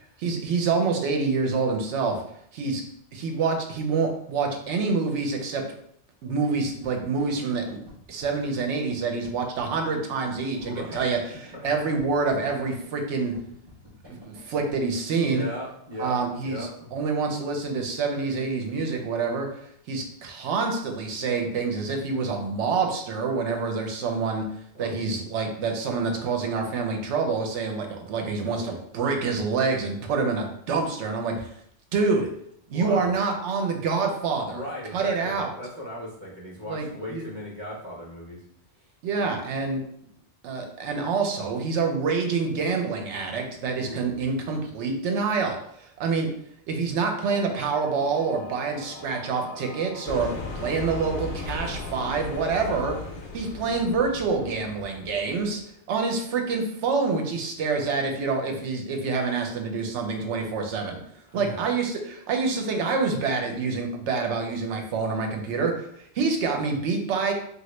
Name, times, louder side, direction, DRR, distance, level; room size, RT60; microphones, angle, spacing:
voice 1, 0.2-2.2 2.5-2.8 3.1-5.6 6.2-7.8 8.1-13.3 14.1-15.4 16.0-24.4 24.8-31.5 31.9-32.3 32.7-34.6 34.9-35.5 36.7-37.2 39.0-39.8 40.4-46.3 46.7-50.3 50.6-52.9 53.3-55.6 55.9-61.0 61.3-67.3, right 4 dB, 85° right, 3 dB, 0.9 m, -27 dB
sound 1, 6.7-14.7, left 2 dB, 25° right, 0.9 m, -49 dB
voice 2, 10.6-11.0 11.5-11.7 15.2-16.9 24.7-25.0 32.7-33.1 34.5-38.4 38.8-38.9 43.8-44.2 61.3-61.6, equal, 45° right, -5 dB, 1.2 m, -37 dB
sound 2, 47.2-53.0, left 1 dB, 55° left, 0.8 m, -43 dB
sound 3, 50.1-55.6, left 3 dB, 85° left, 0.9 m, -37 dB
3.0 x 2.4 x 3.1 m, 0.70 s
omnidirectional pair, 1.2 m